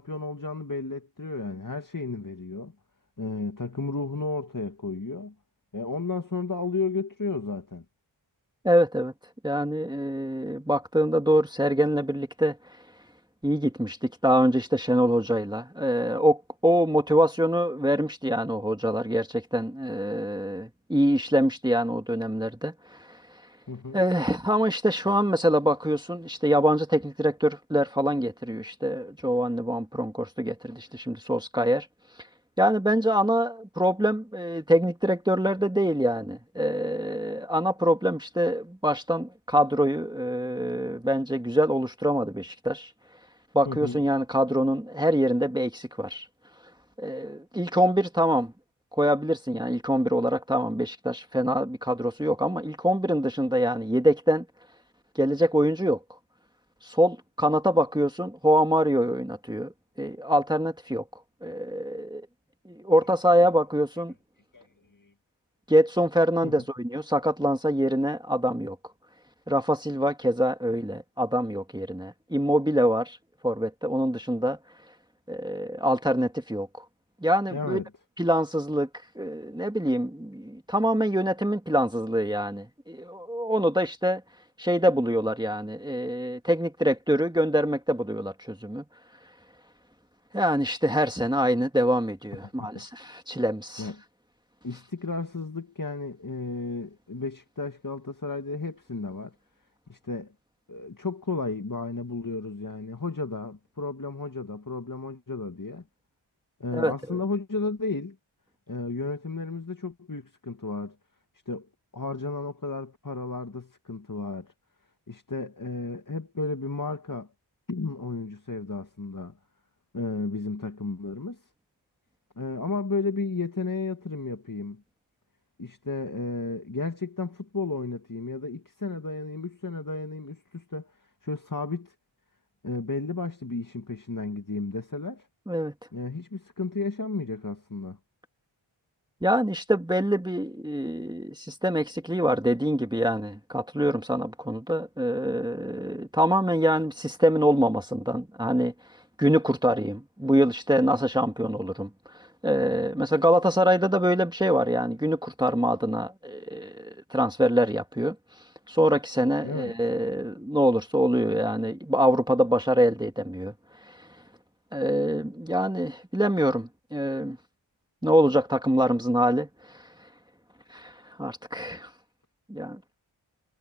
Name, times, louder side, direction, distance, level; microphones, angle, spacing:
voice 1, 0.0-2.7 3.2-5.3 5.7-7.8 23.7-24.0 43.7-44.0 64.5-64.7 65.0-65.1 66.4-66.6 77.5-77.9 92.6-92.9 93.8-94.0 94.6-99.3 99.9-100.3 100.7-105.8 106.6-108.2 108.7-111.0 111.5-111.7 111.9-114.5 115.1-117.3 117.7-119.3 119.9-121.4 122.4-124.8 125.6-130.9 131.2-131.9 132.6-135.3 135.9-138.0 159.4-159.7, left 3 dB, 40° left, 1.9 m, -33 dB
voice 2, 8.6-9.1 9.4-12.6 13.4-23.2 23.9-31.9 32.6-42.9 43.5-46.3 47.0-48.5 48.9-54.4 55.2-56.0 56.8-59.7 60.0-61.0 61.4-62.2 62.7-64.1 65.7-68.8 69.5-73.2 73.4-74.6 75.3-76.7 77.2-77.8 78.2-78.9 79.2-84.2 84.6-88.8 90.3-93.9 106.7-106.9 135.5-135.7 139.2-148.7 149.2-151.9 152.2-158.2 158.7-163.5 163.9-164.1 164.7-167.4 168.0-169.8 170.7-171.9 172.5-172.8, equal, 10° right, 2.0 m, -24 dB
wide cardioid pair, 60°, 50 cm